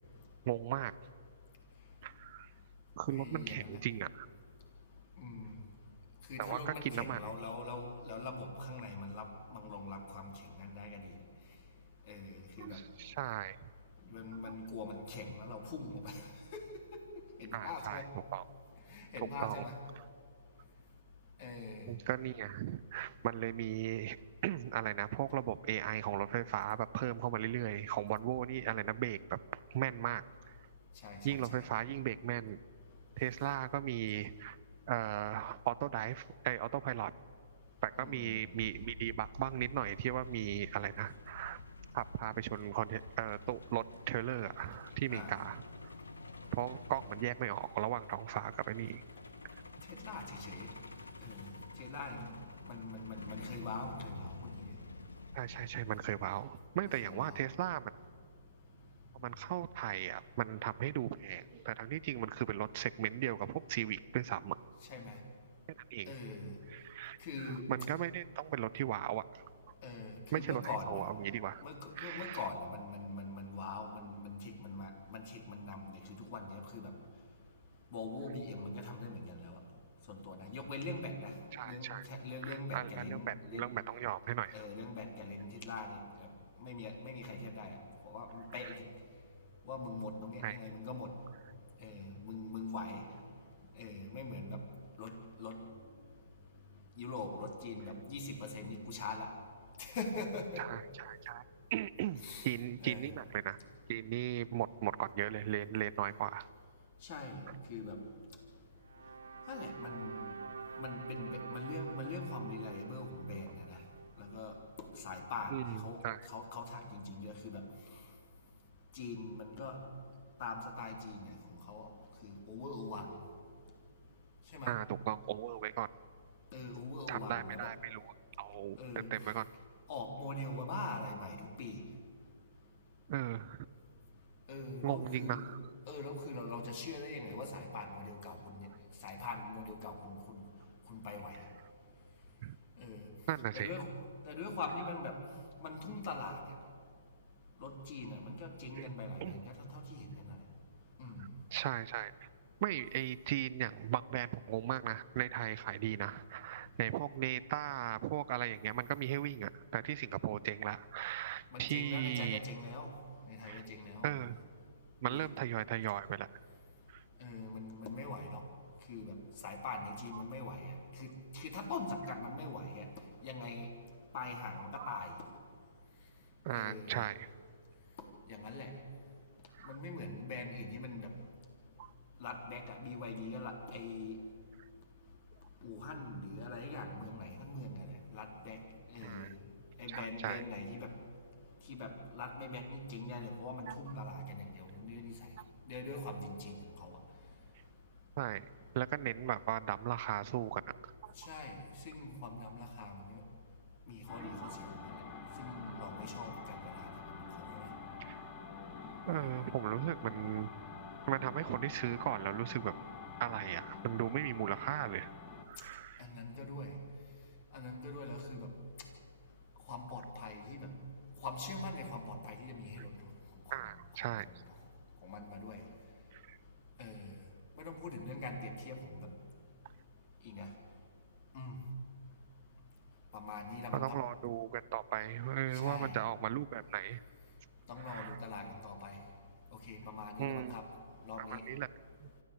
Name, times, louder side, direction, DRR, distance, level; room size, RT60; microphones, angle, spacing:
voice 1, 0.5-0.9 2.0-2.5 3.0-4.3 6.4-7.3 12.6-13.7 14.3-14.5 17.5-18.4 19.4-19.6 21.9-24.2 24.4-29.4 29.7-30.6 31.2-32.6 33.2-34.6 34.9-37.1 37.8-41.6 41.9-45.6 46.5-49.0 55.3-57.9 59.1-64.6 65.9-66.1 66.7-69.4 70.3-71.6 72.0-72.5 81.5-82.1 82.4-84.5 88.6-88.7 90.4-90.6 100.6-101.4 101.7-103.6 103.9-106.5 115.5-116.3 124.7-125.9 127.1-128.8 129.1-129.5 133.1-133.7 134.8-135.6 142.4-142.6 143.3-143.7 148.8-148.9 149.2-149.4 151.2-152.3 152.6-162.4 163.4-163.7 164.0-164.4 165.0-166.3 166.9-167.0 170.1-170.2 174.7-174.9 176.4-177.3 179.5-179.8 181.8-181.9 189.0-189.3 189.9-190.4 193.7-193.8 198.2-198.4 198.7-201.1 204.2-204.6 208.0-208.2 209.1-210.5 211.1-212.7 213.2-215.1 215.5-216.0 223.5-224.3 226.1-226.4 233.7-237.0 237.8-238.2 240.2-240.6 241.2-241.7 242.0-242.1, right 14 dB, 40° right, 19 dB, 0.6 m, -37 dB
voice 2, 3.1-3.8 5.2-5.5 6.3-11.1 12.1-12.8 14.1-16.2 16.5-16.6 17.4-18.1 18.9-19.7 21.4-21.9 31.0-31.7 38.0-38.5 45.1-45.3 49.9-50.7 51.2-51.5 51.8-52.3 52.6-54.6 57.0-57.4 64.9-65.2 66.1-66.6 67.2-67.6 69.8-71.1 71.6-76.9 77.9-79.6 80.1-81.3 81.6-83.7 84.5-86.3 86.6-87.8 88.0-88.8 89.7-91.1 91.8-93.0 93.8-94.6 95.0-95.1 95.4-95.6 97.0-99.3 99.8-100.6 102.2-102.5 102.8-103.1 107.0-108.0 109.5-110.3 110.8-113.8 114.2-114.5 115.0-116.0 116.3-117.6 119.0-119.8 120.4-121.9 122.2-123.1 124.5-124.8 126.5-127.7 128.8-129.1 129.9-131.8 134.5-135.5 135.9-138.7 139.0-140.4 140.9-141.4 142.8-143.0 143.5-143.9 144.3-145.1 145.6-146.4 147.6-150.1 151.0-151.3 161.5-162.9 163.2-164.3 165.1-165.2 167.2-168.4 168.9-169.1 169.4-172.9 173.2-173.7 174.1-175.1 176.5-177.0 178.3-178.7 179.6-181.1 182.2-184.2 185.6-188.6 188.9-189.3 189.8-190.9 191.7-195.3 195.7-197.0 201.2-203.2 203.9-205.0 205.4-206.9 207.5-207.7 216.0-216.7 217.5-218.5 219.7-220.7 221.2-222.9 224.0-224.4 225.0-225.6 226.8-227.1 227.6-229.0 230.2-230.5 231.3-231.6 233.1-234.0 235.6-236.0 237.7-239.0 239.7-240.6 241.0-241.4, left 3 dB, 45° left, 4 dB, 3.6 m, -43 dB
Truck, 38.6-56.4, left 3 dB, 80° left, 1.5 m, -50 dB
sound 1, 108.8-115.1, right 5 dB, 70° right, 1.5 m, -47 dB
sound 2, 204.1-215.6, left 5 dB, 25° left, 1.9 m, -48 dB
25.0 x 13.0 x 8.4 m, 2.1 s
figure-of-eight pair, 130°, 0 cm